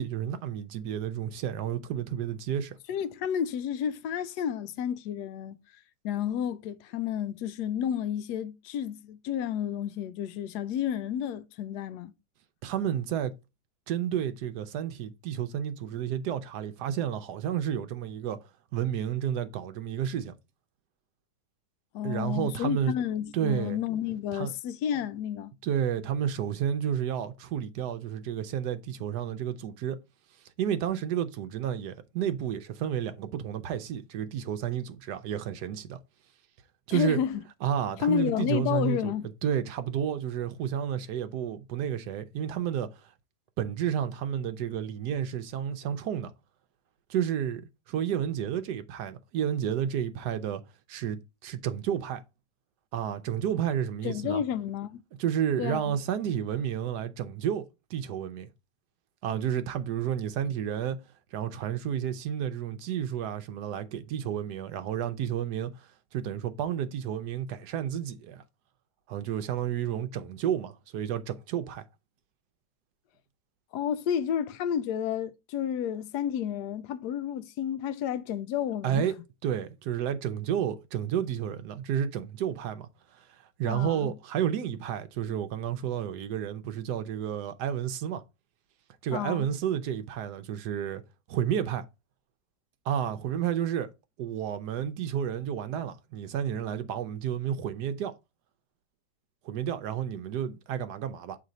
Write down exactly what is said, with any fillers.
就是纳米级别的这种线，然后又特别特别的结实。所以他们其实是发现了三体人，然后给他们就是弄了一些质子这样的东西，就是小机器人的存在嘛。他们在针对这个三体地球三体组织的一些调查里，发现了好像是有这么一个文明正在搞这么一个事情。然哦，后他们所以他们说对弄那个他丝线那个。对他们首先就是要处理掉就是这个现在地球上的这个组织，因为当时这个组织呢也内部也是分为两个不同的派系，这个地球三体组织啊也很神奇的，就是啊他们这个他们有地球三内斗是吧？体组织对差不多就是互相的谁也不不那个谁，因为他们的本质上他们的这个理念是相相冲的。就是说叶文洁的这一派呢，叶文洁的这一派的是是拯救派啊，拯救派是什么意拯救思呢？什么呢？就是对啊。让三体文明来拯救地球文明啊，就是他比如说你三体人，然后传输一些新的这种技术啊什么的来给地球文明，然后让地球文明就等于说帮着地球文明改善自己，然后就相当于一种拯救嘛，所以叫拯救派。哦，所以就是他们觉得，就是三体人他不是入侵，他是来拯救我们的。哎，对，就是来拯救拯救地球人的，这是拯救派嘛。然后啊还有另一派，就是我刚刚说到有一个人不是叫这个埃文斯嘛，这个埃文啊。斯的这一派呢，就是毁灭派啊，毁灭派就是我们地球人就完蛋了，你三体人来就把我们地球文明毁灭掉，毁灭掉，然后你们就爱干嘛干嘛吧。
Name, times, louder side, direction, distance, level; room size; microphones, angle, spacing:
voice 1, 0.0-2.8 12.6-13.3 13.9-18.4 18.7-20.3 22.0-22.9 23.3-23.8 24.3-24.5 25.6-30.0 30.6-36.0 36.9-37.2 37.6-39.1 39.4-43.1 43.6-46.3 47.1-50.6 50.9-52.2 52.9-54.4 55.2-58.5 59.2-61.0 61.3-68.4 69.1-71.8 78.8-79.1 79.4-88.2 89.0-91.0 91.3-91.8 92.9-93.9 94.2-98.1 99.4-101.4, right 9 dB, 75° right, 1.1 m, -31 dB
voice 2, 2.9-5.6 6.0-12.1 21.9-25.5 36.9-37.4 38.0-39.3 54.0-55.0 55.6-56.0 73.7-79.1 83.6-84.1 89.1-89.5, left 9 dB, 75° left, 1.1 m, -31 dB
7.7 x 3.2 x 3.9 m
omnidirectional pair, 1.8 m